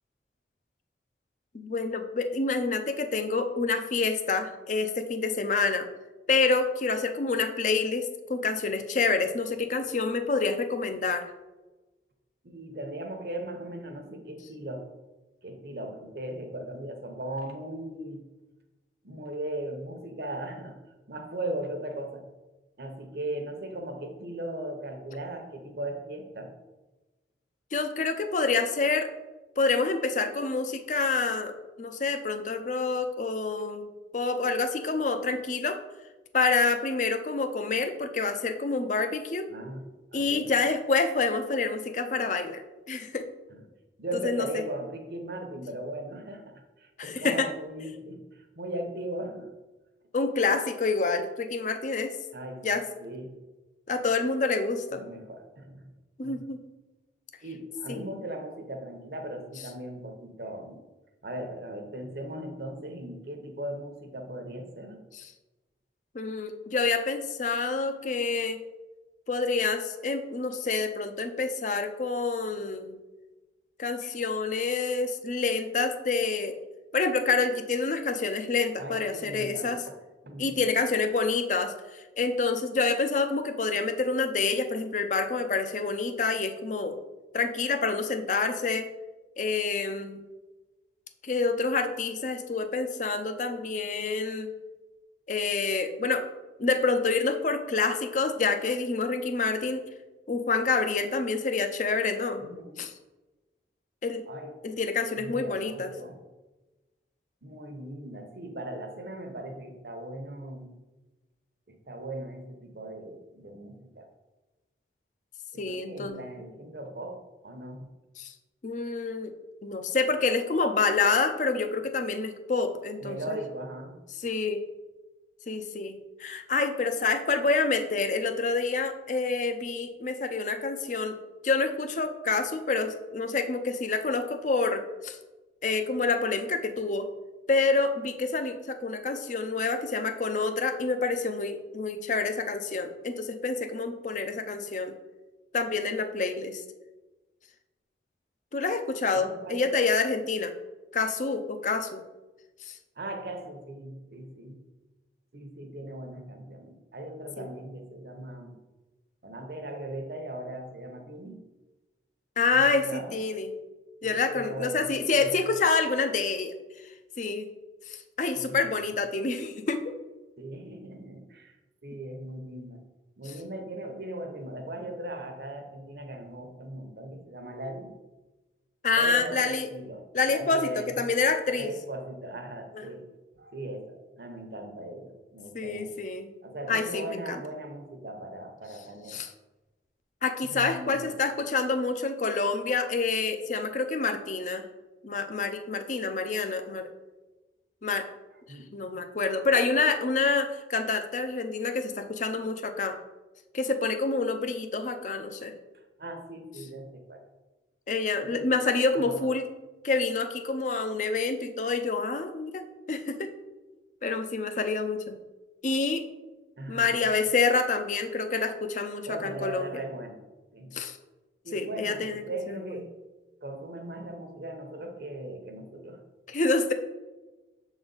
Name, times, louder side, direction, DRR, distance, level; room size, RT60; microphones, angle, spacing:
voice 1, 1.5-5.9 6.3-11.3 27.7-29.1 29.6-33.9 34.1-35.8 36.3-39.5 40.1-42.6 42.9-43.3 44.2-44.6 47.0-47.5 50.1-52.2 52.6-52.9 53.9-55.0 56.2-56.6 57.9-58.0 65.1-65.3 66.1-68.6 69.3-73.0 73.8-76.6 76.9-79.8 80.4-87.0 87.3-88.9 89.4-90.2 91.2-94.5 95.3-96.3 96.6-99.8 100.3-102.4 102.8-102.9 104.0-104.2 104.6-105.9 115.6-116.3 118.2-118.3 118.6-119.3 119.6-123.3 124.2-124.6 125.5-131.2 131.4-135.2 135.6-137.1 137.5-144.9 145.5-146.6 148.5-150.5 150.9-152.0 152.6-152.8 157.4-157.5 162.4-163.5 164.0-166.6 167.2-167.5 167.9-169.9 178.8-179.7 180.1-181.7 182.7-182.8 185.5-186.3 186.7-187.4 189.1-189.3 190.2-194.7 195.0-196.9 197.8-198.1 198.5-203.0 203.5-205.5 207.9-209.4 209.8-212.6 212.9-213.3 214.0-215.2 215.6-216.0 216.7-219.8 220.7-221.0 221.5-222.6 226.3-226.7, left 4 dB, 45° left, 8 dB, 0.5 m, -27 dB
voice 2, 12.4-14.9 15.4-18.3 19.0-20.8 21.1-22.2 22.8-26.6 39.5-39.9 40.1-40.5 43.5-43.7 44.0-49.5 52.3-52.7 53.0-53.4 54.9-55.8 56.2-56.4 57.4-60.8 61.2-65.0 78.8-79.8 80.2-80.7 102.4-102.9 104.3-104.6 105.2-106.2 107.4-110.7 111.7-114.1 115.5-117.9 123.0-124.0 149.1-149.7 153.0-154.6 155.3-158.6 159.2-161.4 162.5-162.6 162.9-163.2 164.0-165.4 168.3-168.9 170.4-171.5 171.8-172.9 173.2-177.9 179.0-181.0 181.5-183.1 183.4-186.0 186.4-189.2 190.4-191.1 196.4-196.6 198.5-198.7 206.0-207.2 208.2-208.5 208.9-209.3 216.6-216.9 219.1-220.2 220.5-220.7 221.4-222.9 223.4-226.0, right 1 dB, 60° right, 5 dB, 0.8 m, -38 dB
6.8 x 4.0 x 3.9 m, 1.1 s
head